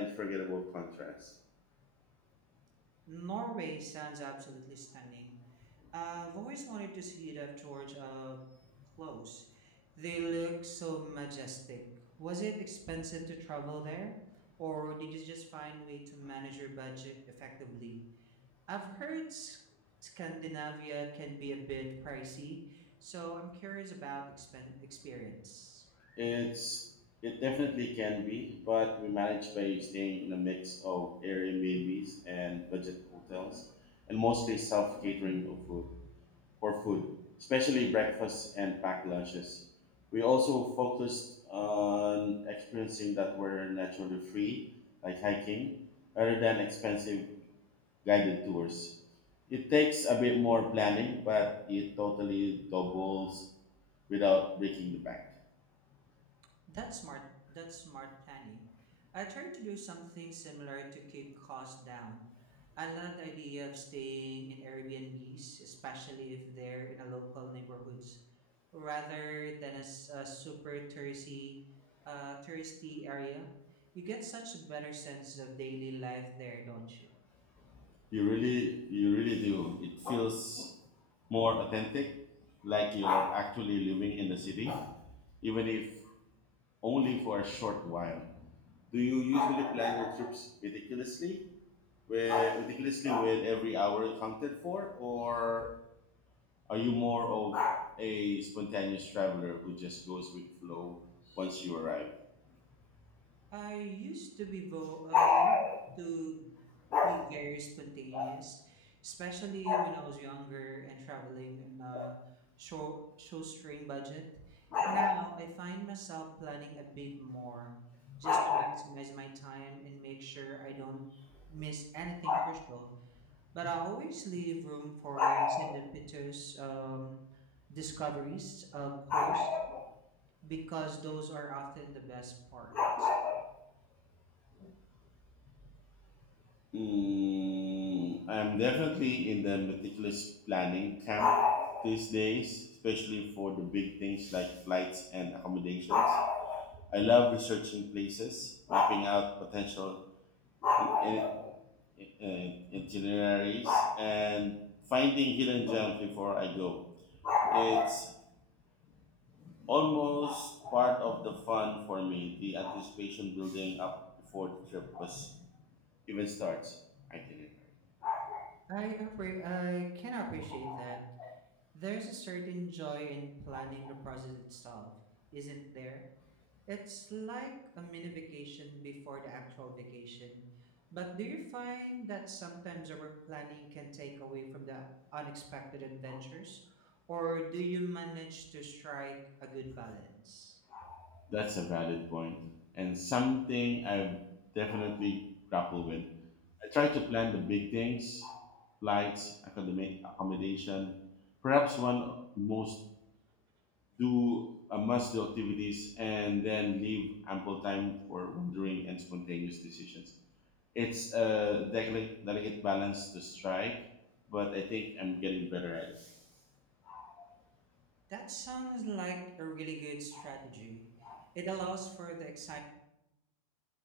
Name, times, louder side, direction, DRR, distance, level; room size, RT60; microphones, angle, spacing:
voice 1, 0.0-1.3 26.1-26.8 27.2-33.6 34.1-35.9 36.6-37.1 37.5-39.6 40.1-44.6 45.0-45.7 46.2-47.3 48.1-48.9 49.5-53.4 54.1-55.2 78.1-80.7 81.3-82.1 82.6-84.9 85.4-85.9 86.8-88.3 88.9-91.4 92.1-95.7 96.7-100.9 101.3-102.1 105.1-105.8 106.9-107.3 108.1-108.3 109.7-109.9 111.9-112.1 114.7-115.2 118.1-118.8 122.2-122.5 125.2-125.8 129.1-129.9 132.7-133.5 134.6-134.7 136.7-150.0 150.6-151.6 152.0-154.5 154.9-156.8 157.2-158.1 159.6-163.9 164.3-165.5 166.1-166.7 167.1-167.5 168.0-168.5 170.6-171.3 173.5-173.6 186.1-186.2 190.7-192.4 192.7-194.2 194.6-195.2 195.5-196.0 196.6-198.4 198.8-201.0 201.4-202.7 204.0-210.0 210.8-213.7 214.3-216.2 216.9-217.1 221.0-221.2, left 5 dB, 10° left, 5 dB, 0.3 m, -33 dB
voice 2, 3.1-5.4 5.9-8.4 9.0-11.8 12.2-14.1 14.6-18.0 18.7-19.6 20.0-25.8 56.7-57.2 57.5-58.6 59.1-62.3 62.8-68.2 68.7-71.5 72.0-73.5 73.9-77.1 103.5-105.5 106.0-106.6 107.0-112.2 112.6-114.2 114.5-117.8 118.2-121.0 121.5-122.9 123.5-127.4 127.7-129.5 130.4-132.7 168.7-171.0 171.7-174.9 175.3-176.0 176.7-180.4 180.9-184.9 185.1-189.2 189.4-190.6 218.1-220.8 221.3-222.6, right 4 dB, 20° right, 3 dB, 1.4 m, -42 dB
11.0 x 8.1 x 3.7 m, 0.83 s
supercardioid pair, 175°, 18 cm